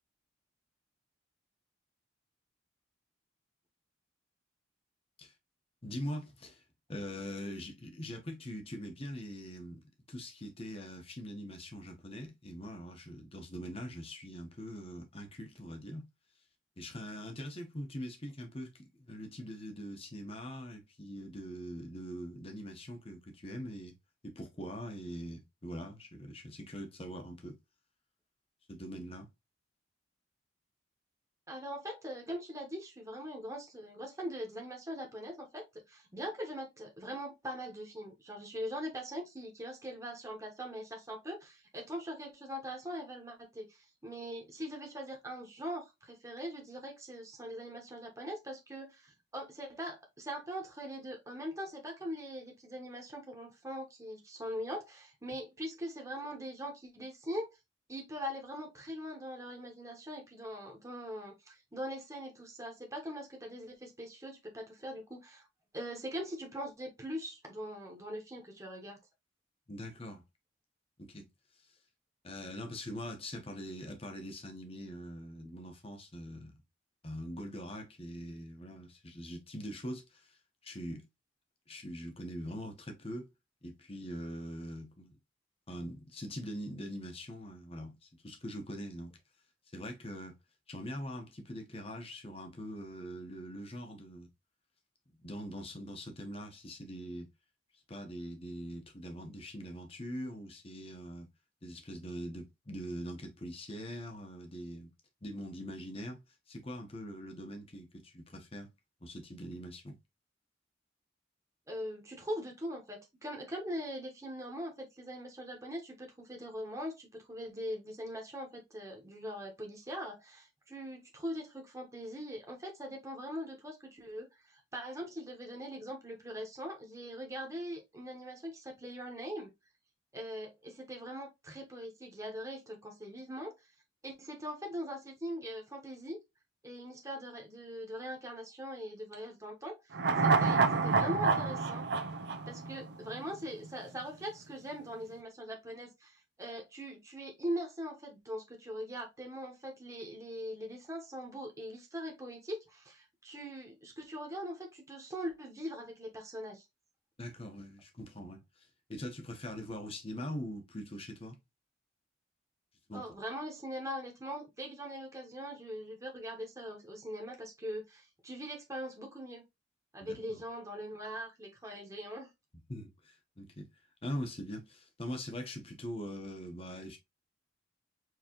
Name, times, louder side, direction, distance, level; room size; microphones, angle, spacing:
voice 1, 5.8-6.6 6.9-9.8 10.1-16.1 16.8-24.0 24.2-27.5 28.7-29.3 69.7-70.2 71.0-71.3 72.2-76.5 77.0-80.3 80.6-81.0 81.7-83.3 83.6-85.1 85.7-89.1 89.7-90.3 90.7-94.3 95.2-97.3 97.9-101.3 101.6-104.9 105.2-106.2 106.5-108.7 109.0-110.0 157.2-158.4 158.9-161.4 162.9-163.0 170.0-170.2 172.7-173.7 174.0-177.0, equal, 30° left, 1.2 m, -43 dB
voice 2, 31.5-57.6 57.9-65.5 65.7-69.0 111.7-129.5 130.1-133.7 134.0-136.2 136.6-141.8 142.5-156.6 162.9-169.4 169.9-172.3, equal, 15° right, 1.2 m, -42 dB
sound 1, 139.9-143.3 143.6-143.7, right 4 dB, 60° right, 0.5 m, -28 dB
4.8 x 3.2 x 3.0 m
head